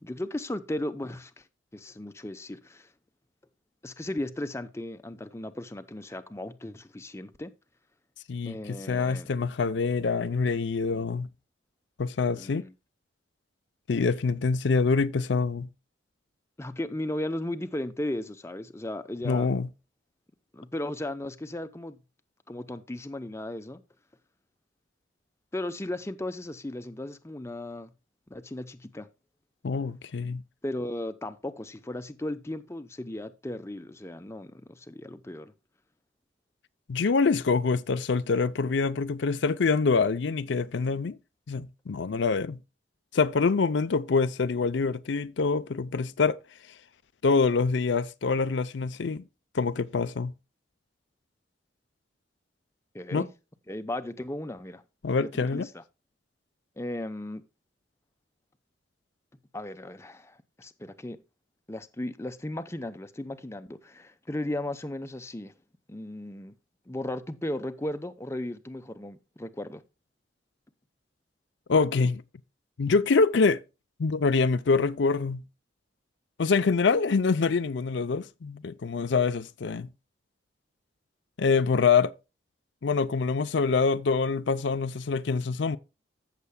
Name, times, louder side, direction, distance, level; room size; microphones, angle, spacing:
voice 1, 0.0-1.4 1.7-2.9 3.8-7.5 8.5-9.3 12.2-12.7 16.6-19.5 20.5-22.0 22.5-23.8 25.5-27.9 28.3-29.1 30.6-35.5 52.9-53.3 53.7-54.8 55.2-55.8 56.8-57.4 59.5-61.2 61.7-65.5 65.9-66.6 66.9-69.8, left 1 dB, 15° left, 0.7 m, -36 dB
voice 2, 8.3-11.3 12.0-12.6 13.9-15.7 19.2-19.7 29.6-30.4 36.9-41.2 41.5-42.6 43.1-46.4 47.2-49.2 49.5-50.3 53.1-53.3 55.0-55.7 71.7-72.2 72.8-73.6 74.0-75.4 76.4-79.9 81.4-82.1 82.8-85.8, left 4 dB, 70° left, 0.5 m, -25 dB
15.0 x 6.7 x 2.2 m
head